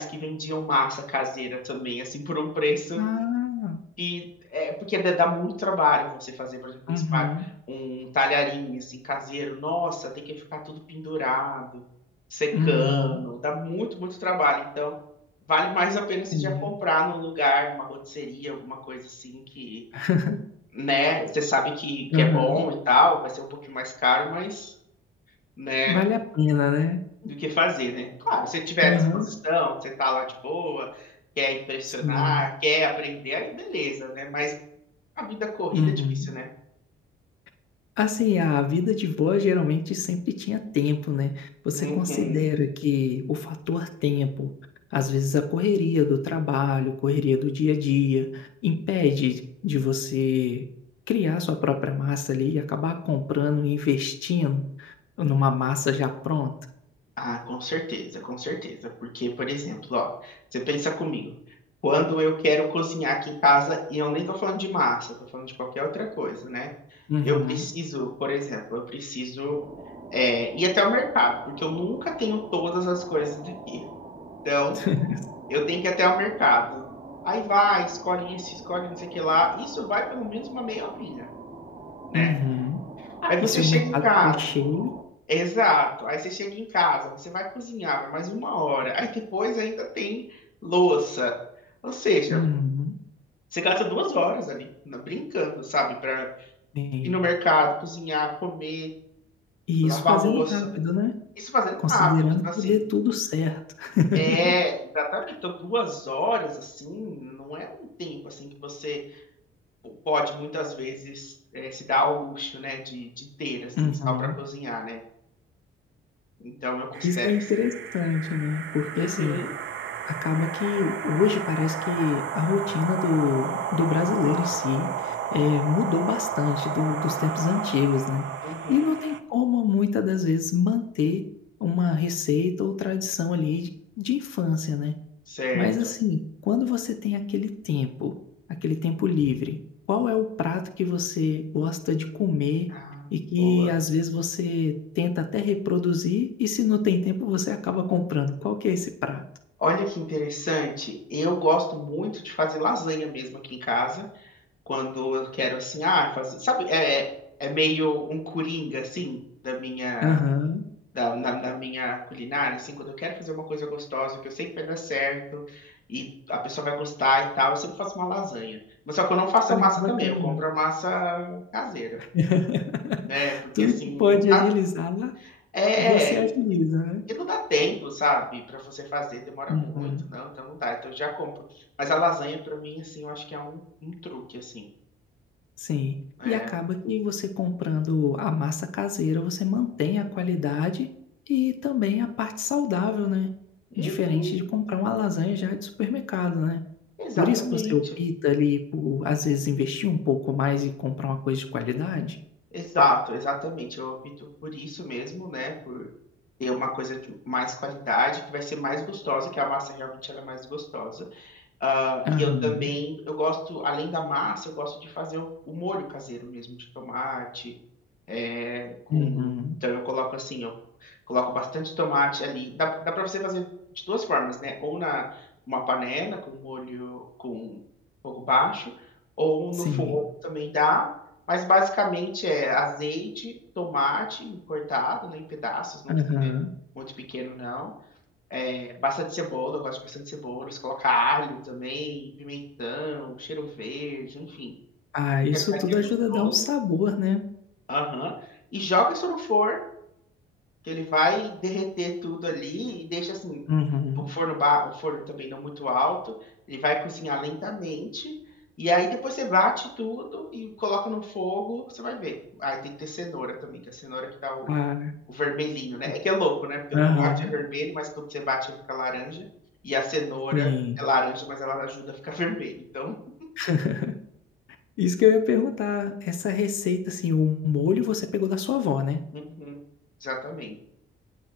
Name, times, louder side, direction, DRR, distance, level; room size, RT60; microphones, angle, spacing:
voice 1, 0.0-3.0 4.0-4.3 4.5-7.3 7.7-11.8 12.3-14.9 15.5-19.8 20.8-24.7 25.6-26.0 27.2-34.5 35.2-35.9 36.3-36.5 41.7-42.4 57.2-61.3 61.8-66.7 67.2-69.6 70.1-73.8 74.4-74.8 75.5-76.8 77.2-81.3 82.1-82.3 83.2-84.4 85.3-91.3 91.8-92.4 93.5-96.3 97.0-98.9 99.8-100.6 101.4-102.1 102.4-102.8 104.1-109.2 109.8-115.0 116.4-117.3 118.9-119.5 128.4-128.8 135.3-135.7 142.7-143.0 143.4-143.7 149.6-154.3 154.7-157.1 157.4-159.2 159.4-160.2 160.9-168.6 168.9-172.0 173.1-174.4 175.2-176.2 177.1-181.3 181.8-184.7 186.2-186.5 193.8-194.4 197.0-197.8 202.5-205.9 206.4-217.5 218.1-219.3 219.6-220.5 220.8-223.5 223.9-227.6 228.0-228.7 229.2-230.9 231.3-235.8 236.2-236.3 236.8-237.7 238.3-244.5 245.3-245.4 245.8-246.4 247.7-248.1 248.5-249.6 250.6-253.4 254.0-256.1 256.5-258.1 258.6-262.1 262.4-264.5 265.1-266.6 266.9-269.2 269.6-270.5 270.8-273.0 279.4-279.6 280.0-280.6, left 2 dB, 45° left, 2 dB, 2.0 m, -27 dB
voice 2, 3.0-3.8 6.9-7.4 12.5-13.2 16.3-16.7 19.9-20.4 22.1-22.6 25.9-27.0 28.8-29.3 32.0-32.4 35.7-36.3 38.0-44.5 44.9-50.6 51.1-56.5 67.1-67.6 74.7-75.2 82.1-82.8 83.4-84.9 92.3-93.0 96.7-97.2 99.7-101.1 101.8-104.5 113.8-114.3 117.0-119.4 120.0-128.2 128.7-131.2 131.6-133.7 134.0-134.9 135.5-138.1 138.6-139.6 139.9-142.7 143.1-149.2 160.0-160.6 169.5-170.4 172.1-175.1 175.8-177.0 179.5-180.0 185.6-185.9 186.2-190.9 191.3-193.3 193.8-196.6 197.2-202.2 212.1-212.7 218.9-219.6 229.6-230.0 235.9-236.5 244.9-247.2 253.5-254.1 264.5-264.9 265.8-265.9 266.7-267.3 270.3-270.8 273.4-273.9 274.8-279.0, left 7 dB, 85° left, 9 dB, 0.8 m, -25 dB
sound 1, 69.5-85.0, right 3 dB, 35° right, 2.5 m, -42 dB
sound 2, 116.9-129.2, right 9 dB, 70° right, 1.0 m, -32 dB
16.5 x 7.1 x 3.1 m, 0.74 s
cardioid pair, 90°, 20 cm